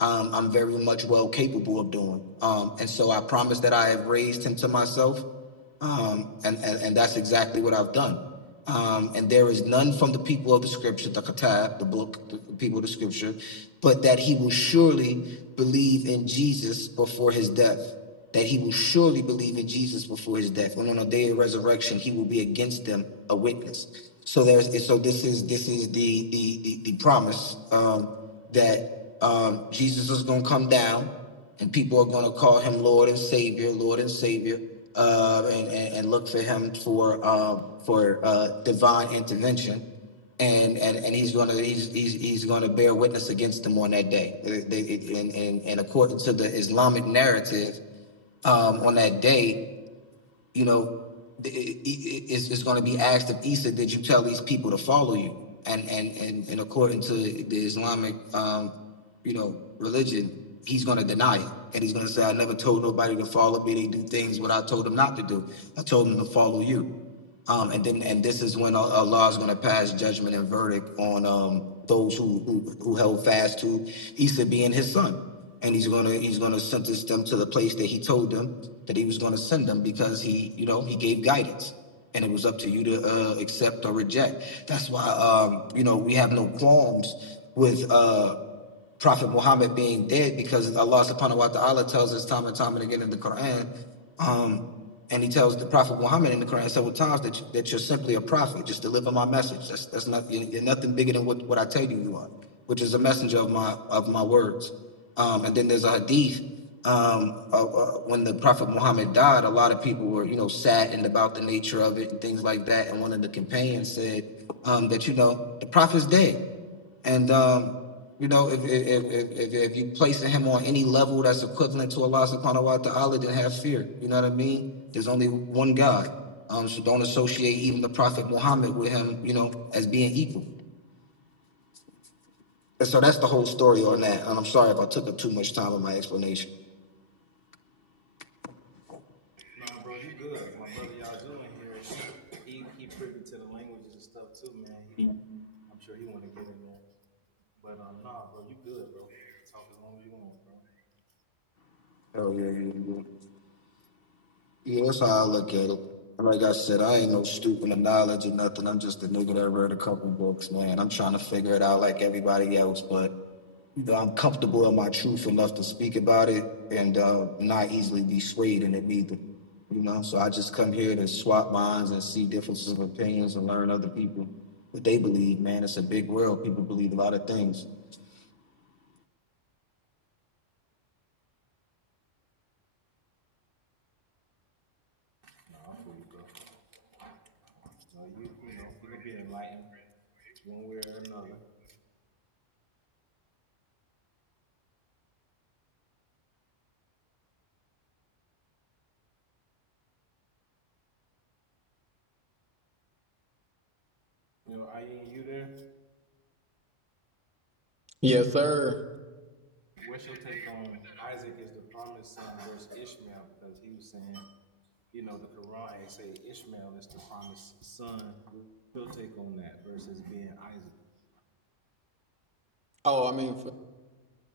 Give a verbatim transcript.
um, I'm very much well capable of doing. Um, and so I promise that I have raised him to myself, um, and, and, and that's exactly what I've done. Um, and there is none from the people of the scripture, the Kitab, the book, the people of the scripture, but that he will surely believe in Jesus before his death. That he will surely believe in Jesus before his death. And on the day of resurrection, he will be against them a witness. So there's so this is this is the the the, the promise um, that um, Jesus is going to come down, and people are going to call him Lord and Savior, Lord and Savior, uh, and, and and look for him for um, for uh, divine intervention, and and and he's going to he's he's, he's going to bear witness against them on that day. They, and, and and according to the Islamic narrative, um, on that day, you know, it, it, it's, it's going to be asked of Isa, did you tell these people to follow you? And and and, and according to the Islamic, um, you know, religion, he's going to deny it. And he's going to say, I never told nobody to follow me. They do things what I told them not to do. I told them to follow you. Um, and then, and this is when Allah is going to pass judgment and verdict on um, those who, who who held fast to Isa being his son. And he's going to he's going to sentence them to the place that he told them that he was going to send them, because he, you know, he gave guidance. And it was up to you to uh, accept or reject. That's why, um, you know, we have no qualms with uh, Prophet Muhammad being dead, because Allah subhanahu wa ta'ala tells us time and time and again in the Quran, um, and he tells the Prophet Muhammad in the Quran several times that, you, that you're simply a prophet, just deliver my message. That's that's not you're nothing bigger than what, what I tell you you are, which is a messenger of my of my words. Um, and then there's a hadith. Um, uh, uh, when the Prophet Muhammad died, a lot of people were, you know, saddened about the nature of it and things like that. And one of the companions said um, that, you know, the Prophet's dead. And, um, you know, if, if, if, if, if you placing him on any level that's equivalent to Allah subhanahu wa ta'ala, then have fear. You know what I mean? There's only one God. Um, so don't associate even the Prophet Muhammad with him, you know, as being equal. And so that's the whole story on that. And I'm sorry if I took up too much time in my explanation. I'm sure he want to get in there, but um, nah, bro, you good, bro. Talk as long as you want, bro. Oh yeah, yeah, yeah. Yeah, that's how I look at it. Like I said, I ain't no stupid of knowledge or nothing. I'm just a nigga that read a couple books, man. I'm trying to figure it out like everybody else, but you know, I'm comfortable in my truth enough to speak about it and uh, not easily be swayed in it either. You know, so I just come here to swap minds and see differences of opinions and learn other people what they believe, man. It's a big world. People believe a lot of things. No, I feel you, bro. No, you, you know, you can be enlightened one way or another. You know, Ayin, you there? Yes, sir. What's your take on Isaac is the promised son versus Ishmael? Because he was saying, you know, the Quran say Ishmael is the promised son. What's your take on that versus being Isaac? Oh, I mean, for,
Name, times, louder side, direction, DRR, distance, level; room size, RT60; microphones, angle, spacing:
voice 1, 0.0-5.2 5.8-8.2 8.7-17.9 18.3-28.1 28.5-28.8 29.2-31.1 31.6-34.6 34.9-39.8 40.4-47.8 48.4-49.6 50.5-50.9 51.4-55.3 55.6-58.7 59.2-60.3 60.7-66.9 67.5-71.6 71.9-75.2 75.6-78.5 78.9-81.7 82.1-88.4 89.0-93.7 94.2-94.6 95.1-102.3 102.7-104.7 105.2-106.4 106.8-114.2 114.6-115.4 115.7-116.4 117.0-117.7 118.2-124.6 124.9-126.1 126.5-130.5 132.8-136.5 138.9-139.0 145.0-145.1 152.1-153.0 154.7-155.8 156.2-163.1 163.8-166.4 166.7-169.2 169.7-174.3 174.7-177.6, left 4 dB, 50° left, 10 dB, 1.2 m, -24 dB
voice 2, 139.4-145.0 145.7-146.8 147.6-150.6 185.2-186.6 186.9-187.2 187.6-189.8 190.2-191.4 204.5-205.6 209.8-214.3 214.9-218.5 218.7-220.7, right 4 dB, 50° right, 9 dB, 1.5 m, -44 dB
voice 3, 208.0-208.8 222.8-223.5, equal, 5° right, 5 dB, 1.5 m, -25 dB
23.5 x 19.0 x 9.7 m, 1.3 s
omnidirectional pair, 1.3 m